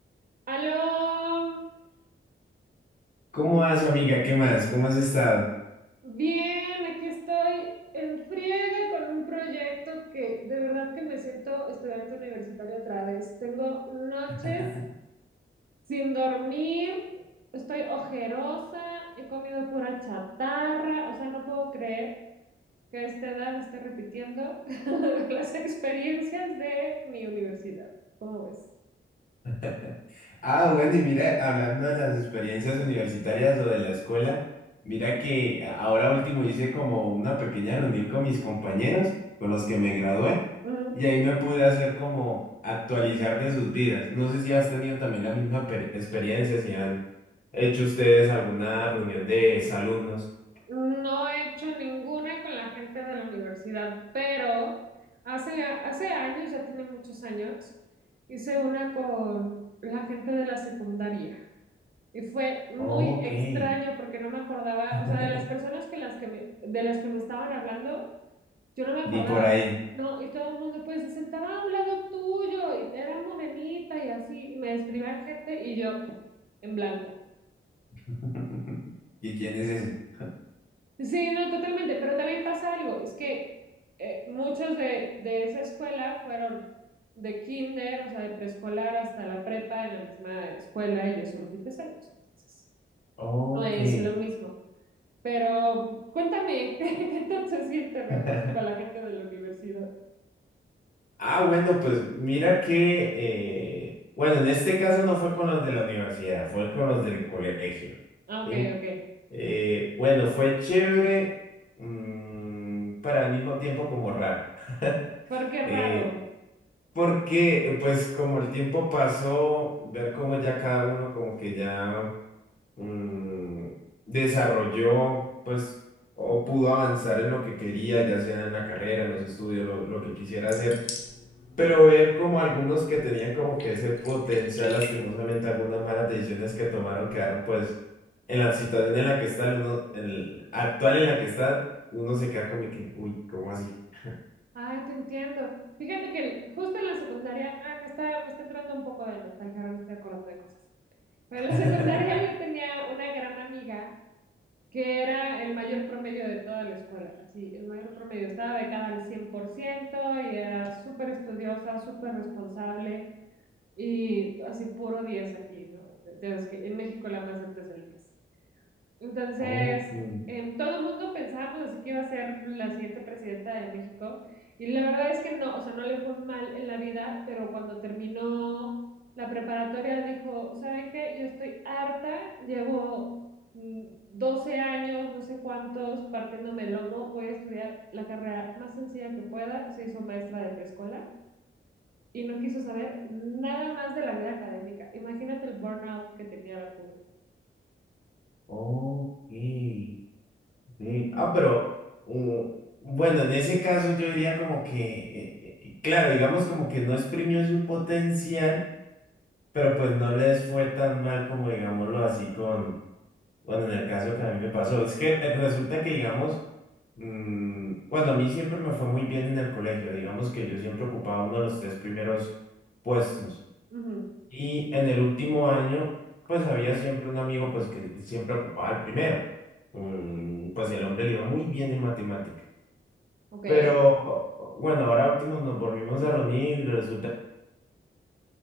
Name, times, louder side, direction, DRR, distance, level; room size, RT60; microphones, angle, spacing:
voice 1, 0.5-1.7 6.0-14.7 15.9-17.2 17.5-22.1 22.9-27.9 28.2-28.5 40.6-41.0 50.7-54.8 55.2-57.7 58.3-61.4 62.1-68.1 68.8-69.5 69.9-76.0 76.6-77.1 81.0-83.5 84.0-86.6 87.2-91.9 93.5-94.5 95.2-99.9 108.3-109.0 115.3-116.2 144.5-150.4 151.3-153.9 154.7-163.1 163.8-167.8 169.0-169.9 170.3-174.3 174.6-178.8 179.2-183.1 183.5-191.1 192.1-197.0 200.8-201.3 223.7-224.1 233.3-233.7, right 2 dB, 45° right, 0 dB, 0.4 m, -32 dB
voice 2, 3.3-5.5 29.4-29.7 30.1-34.4 34.8-39.1 39.4-40.4 40.9-47.0 47.5-50.2 62.8-63.7 69.1-69.7 78.3-78.8 79.2-80.3 93.2-94.0 98.1-98.5 101.2-103.9 104.2-107.9 108.5-108.6 109.3-111.3 111.8-115.0 115.7-116.0 116.9-122.1 122.8-123.7 124.1-125.7 126.2-130.8 131.6-137.7 138.3-141.6 141.9-144.1 151.5-152.2 169.4-170.2 198.5-199.0 199.3-199.9 200.8-201.6 202.1-202.5 202.8-208.6 209.5-212.7 213.4-216.4 217.0-222.3 222.8-223.3 224.3-225.9 226.3-229.2 229.7-232.2 233.5-237.1, left 1 dB, 40° left, -5 dB, 0.8 m, -26 dB
sound 1, 129.7-137.2, left 4 dB, 85° left, 0.4 m, -44 dB
2.4 x 2.1 x 2.7 m, 0.89 s
wide cardioid pair, 120°, 21 cm